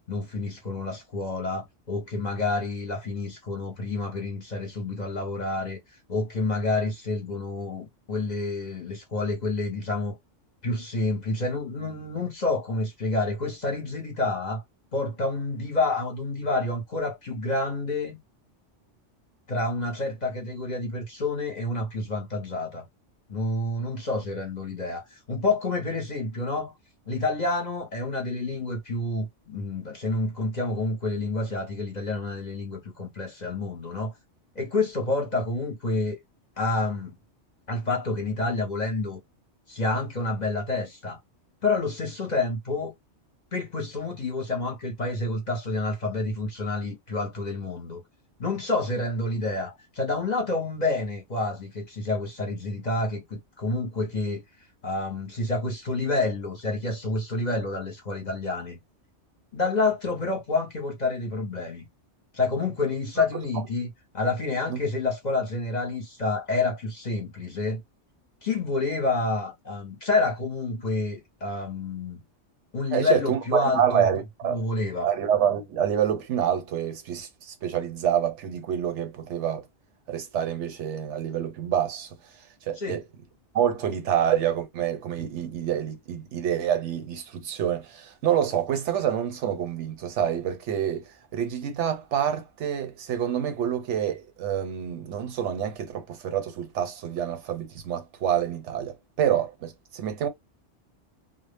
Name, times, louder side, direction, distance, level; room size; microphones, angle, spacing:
voice 1, 0.1-5.8 6.1-10.2 10.6-14.6 14.9-18.2 19.5-22.8 23.3-26.7 27.1-34.1 34.6-36.2 36.6-37.2 37.7-39.2 39.7-41.2 41.6-42.9 43.5-48.0 48.4-54.4 54.8-58.8 59.5-61.8 62.3-67.8 68.4-72.2 72.7-74.1 74.5-75.1 82.8-83.0, left 3 dB, 45° left, 0.7 m, -28 dB
voice 2, 72.9-74.6 75.0-79.6 80.1-82.1 82.7-83.0 83.5-100.3, right 9 dB, 80° right, 0.9 m, -27 dB
2.0 x 2.0 x 3.3 m
omnidirectional pair, 1.2 m